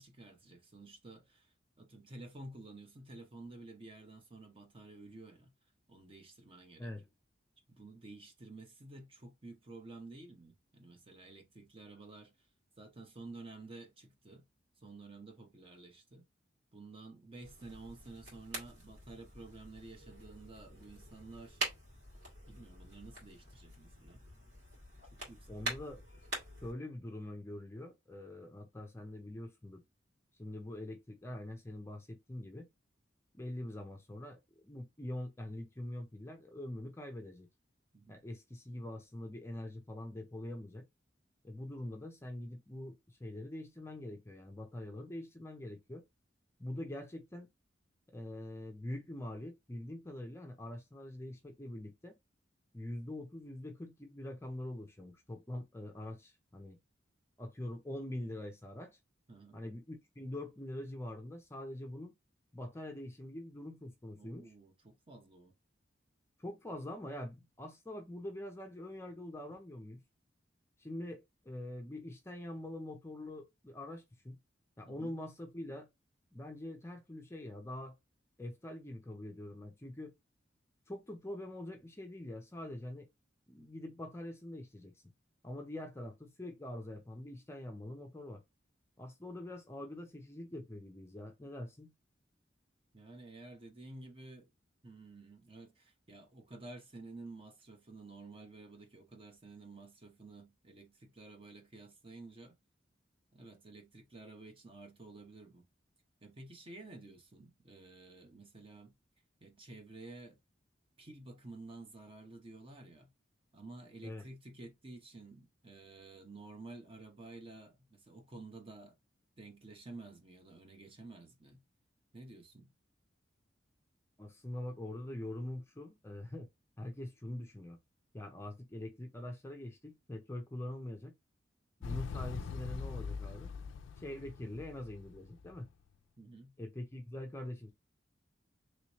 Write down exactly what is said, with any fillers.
çıkartacak. Sonuçta atıyorum telefon kullanıyorsun. Telefonda bile bir yerden sonra batarya ölüyor ya. Onu değiştirmen gerekiyor. Evet. Bunu değiştirmesi de çok büyük problem değil mi? Yani mesela elektrikli arabalar zaten son dönemde çıktı. Son dönemde popülerleşti. Bundan beş sene on sene sonra batarya problemleri yaşadığında bu insanlar bilmiyorum onları nasıl değiştirecek mesela? Onda da şöyle bir durum öngörülüyor. Ee, hatta sen de biliyorsundur. Şimdi bu elektrikler aynen senin bahsettiğin gibi belli bir zaman sonra bu iyon yani lityum iyon piller ömrünü kaybedecek. Yani eskisi gibi aslında bir enerji falan depolayamayacak. E bu durumda da sen gidip bu şeyleri değiştirmen gerekiyor. Yani bataryaları değiştirmen gerekiyor. Bu da gerçekten e, büyük bir maliyet. Bildiğim kadarıyla hani araçtan aracı değişmekle birlikte yüzde otuz yüzde kırk gibi bir rakamlara ulaşıyormuş. Toplam e, araç hani atıyorum on bin liraysa araç. Hı. Hani bir üç bin dört bin lira civarında sadece bunun batarya değişimi gibi bir durum söz konusuymuş. Oo, çok fazla o. Çok fazla ama ya aslında bak burada biraz bence ön yargılı davranmıyor muyuz? Şimdi e, bir içten yanmalı motorlu bir araç düşün. Ya onun masrafıyla bence her türlü şey ya daha eftal gibi kabul ediyorum ben. Çünkü çok da problem olacak bir şey değil ya. Sadece hani gidip bataryasını değiştireceksin. Ama diğer tarafta sürekli arıza yapan bir içten yanmalı motor var. Aslında orada biraz algıda seçicilik yapıyor gibiyiz ya. Ne dersin? Yani eğer dediğin gibi hmm, evet ya o kadar senenin masrafını normal bir arabadaki o kadar senenin masrafını elektrikli arabayla kıyaslayınca evet elektrikli araba için artı olabilir bu. Ya peki şeye ne diyorsun? Ee, mesela ya çevreye pil bakımından zararlı diyorlar ya ama Evet. elektrik tükettiği için e, normal arabayla mesela o konuda da denkleşemez mi ya da öne geçemez mi? Ne diyorsun? Aslında bak orada da yorumum şu. e, Herkes şunu düşünüyor. Yani artık elektrik araçlara geçtik. Petrol kullanılmayacak. Bunun sayesinde de ne olacak abi? Çevre kirliliği en aza indirilecek değil mi? Hı hı. E peki güzel kardeşim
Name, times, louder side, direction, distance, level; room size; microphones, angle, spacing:
voice 1, 0.0-5.5 5.9-6.9 7.7-12.5 12.8-14.4 14.8-16.3 16.7-21.7 22.5-24.2 25.1-25.5 37.9-38.2 59.3-59.6 64.2-65.5 74.8-75.2 92.9-94.5 94.8-102.6 103.3-105.6 106.2-108.9 109.4-110.4 111.0-113.1 113.5-119.0 119.4-121.6 122.1-122.7 136.2-136.5, right 2 dB, 30° right, 0.8 m, -52 dB
sound 1, 17.4-26.7, right 2 dB, 65° right, 2.1 m, -45 dB
voice 2, 25.5-26.0 26.6-29.8 30.4-32.7 33.3-37.5 38.1-40.9 41.4-46.0 46.6-47.5 48.1-52.2 52.7-56.8 57.4-59.0 59.5-62.1 62.5-64.5 66.4-70.0 70.8-74.4 74.8-75.9 76.3-78.0 78.4-80.1 80.9-83.1 83.5-84.9 85.4-88.4 89.0-91.9 114.0-114.3 124.2-126.5 126.8-127.8 128.1-131.1 131.8-133.5 134.0-135.7 136.6-137.7, left 1 dB, 15° left, 0.5 m, -44 dB
Motorcycle, 131.8-135.7, left 5 dB, 85° left, 0.3 m, -42 dB
3.1 x 2.9 x 2.9 m
head